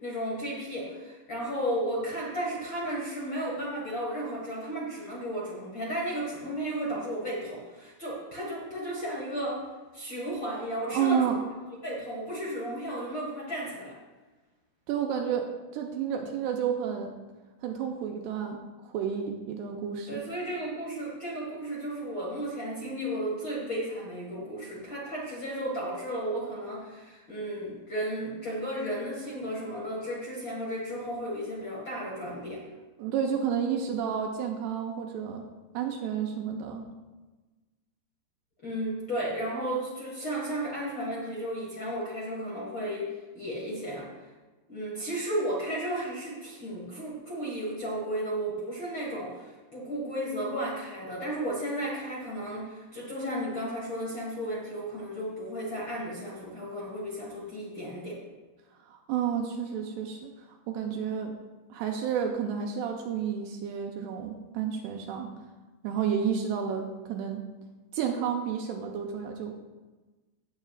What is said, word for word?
那种 G P， 然后我看，但是他们是没有办法给到我任何指导，他们只能给我止痛片，但是那个止痛片又会导致我胃痛，就它就它就像一个循环一样，我吃了止痛片就胃痛，我不吃止痛片我就没有办法站起来。对，我感觉这听着听着就很很痛苦一段回忆，一段故事。对，所以这个故事这个故事就是我目前经历过的最悲惨的一个故事，它它直接就导致了我可能。嗯，人整个人的性格什么的，这之前和这之后会有一些比较大的转变。对，就可能意识到健康或者安全什么的。嗯，对，然后就像像是安全问题，就以前我开车可能会野一些。嗯，其实我开车还是挺注注意交规的，我不是那种不顾规则乱开的。但是我现在开可能就就像你刚才说的限速问题，我可能就不会再按着限速开，我可能会比限速低一点点。哦，确实确实，我感觉还是可能还是要注意一些这种安全上，然后也意识到了可能健康比什么都重要，就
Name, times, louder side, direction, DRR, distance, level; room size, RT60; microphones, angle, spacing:
voice 1, 0.0-9.6 9.9-11.4 11.8-14.0 20.1-32.6 38.6-44.1 44.7-58.2, right 1 dB, 55° left, -6 dB, 1.3 m, -34 dB
voice 2, 10.9-11.4 14.9-17.1 17.6-18.6 18.8-20.2 33.0-35.4 35.7-36.9 58.9-61.3 61.7-65.3 65.8-67.5 67.9-69.6, right 7 dB, 80° right, 3 dB, 2.5 m, -31 dB
17.0 x 8.2 x 2.4 m, 1.2 s
omnidirectional pair, 5.2 m